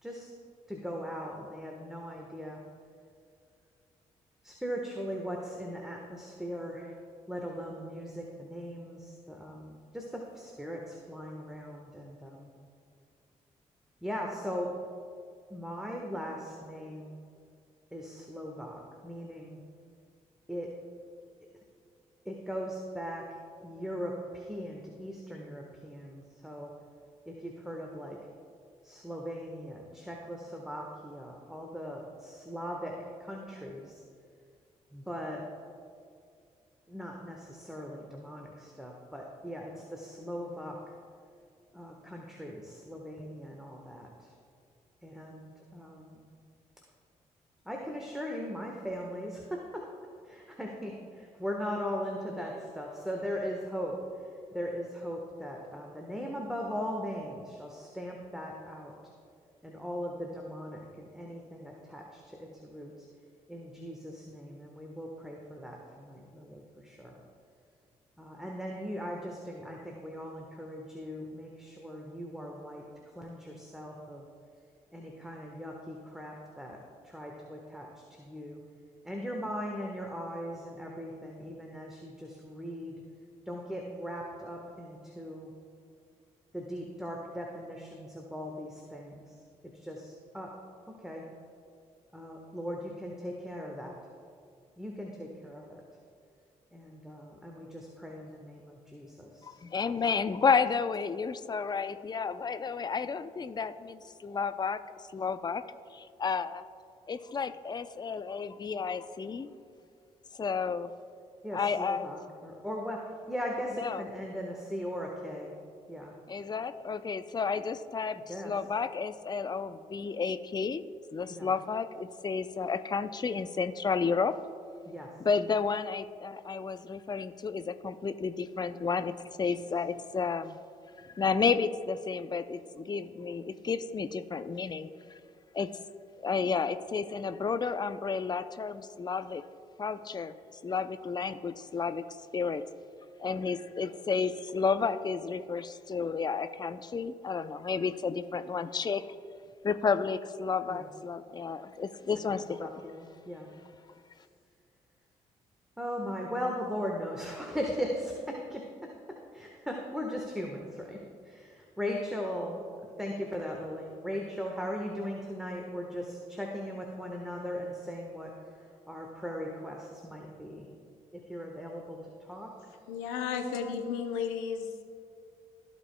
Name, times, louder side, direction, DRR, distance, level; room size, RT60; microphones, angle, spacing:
voice 1, 0.0-0.3 0.7-2.6 4.4-7.0 7.3-12.5 14.0-14.8 15.5-17.2 17.9-19.6 20.5-20.7 22.2-26.7 27.3-28.3 28.8-34.0 34.9-35.5 36.9-40.9 41.7-44.3 45.0-46.2 47.6-49.9 50.2-59.0 59.6-63.1 63.5-67.2 68.2-74.2 74.9-78.6 79.0-83.0 83.4-85.5 86.5-89.5 89.7-90.6 90.9-91.3 92.1-94.0 94.8-95.8 96.7-99.6 111.4-115.5 115.9-116.1 118.3-118.6 121.3-121.5 124.8-125.2 150.7-150.9 152.5-153.5 155.8-170.7 171.1-172.5, equal, 5° right, 0 dB, 1.2 m, -39 dB
voice 2, 99.4-104.8 105.1-105.6 105.9-106.6 107.1-109.5 110.3-110.9 111.5-112.1 113.8-114.0 116.3-118.2 118.4-120.8 121.1-124.4 125.2-130.6 131.0-135.2 135.5-135.7 136.2-139.4 139.8-140.4 140.6-142.6 143.2-149.0 149.6-152.8, left 5 dB, 25° left, 11 dB, 0.5 m, -31 dB
voice 3, 172.9-174.7, left 7 dB, 85° left, 5 dB, 0.7 m, -33 dB
15.5 x 5.2 x 2.2 m, 2.3 s
hypercardioid pair, 45°, 16 cm